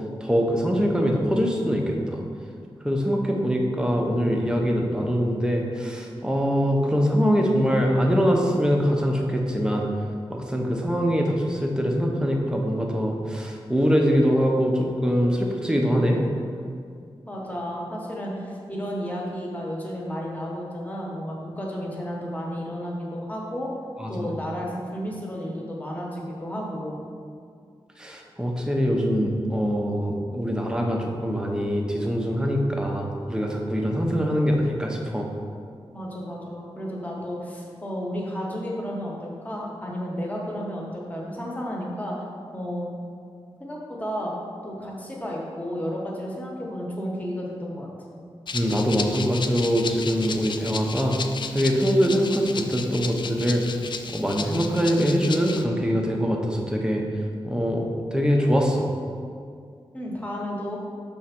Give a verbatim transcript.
더 그 상실감이 더 커질 수도 있겠다. 그래서 생각해보니까 오늘 이야기를 나누는데 어, 그런 상황이 정말 안 일어났으면 가장 좋겠지만 막상 그 상황이 닥쳤을 때를 생각하니까 뭔가 더 우울해지기도 하고 조금 슬퍼지기도 하네. 맞아. 사실은 이런 이야기가 요즘에 많이 나오잖아. 뭔가 국가적인 재난도 많이 일어나기도 하고, 또 맞아. 나라에서 불미스러운 일들도 많아지기도 하고. 어, 확실히 요즘 어, 우리나라가 조금 많이 뒤숭숭하니까 우리가 자꾸 이런 상상을 하는 게 아닐까 싶어. 맞아, 맞아. 그래도 나도, 어, 우리 가족이 그러면 어떨까? 아니면 내가 그러면 어떨까? 이렇게 상상하니까, 어, 생각보다 또 가치가 있고 여러 가지를 생각해보는 좋은 계기가 됐던 것 같아. 음, 나도 마찬가지로 지금 우리 대화가 되게 평소에 생각하지 못했던 것들을 어, 많이 생각하게 해주는 그런 계기가 된 것 같아서 되게, 어, 되게 좋았어. 응, 다음에도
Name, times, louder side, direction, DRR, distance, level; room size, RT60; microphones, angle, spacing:
voice 1, 0.2-2.2 2.8-9.9 10.3-16.2 24.0-24.3 28.0-35.3 48.5-51.2 51.5-53.6 54.1-57.0 57.4-58.9, equal, 10° right, 0 dB, 0.7 m, -23 dB
voice 2, 17.3-23.7 24.1-27.0 35.9-42.2 42.5-42.9 43.6-44.3 44.6-47.9 59.9-60.8, equal, 15° left, -3 dB, 1.1 m, -32 dB
Rattle (instrument), 48.5-55.6, left 5 dB, 55° left, 0.4 m, -34 dB
6.3 x 3.5 x 5.8 m, 2.3 s
wide cardioid pair, 140°, 10 cm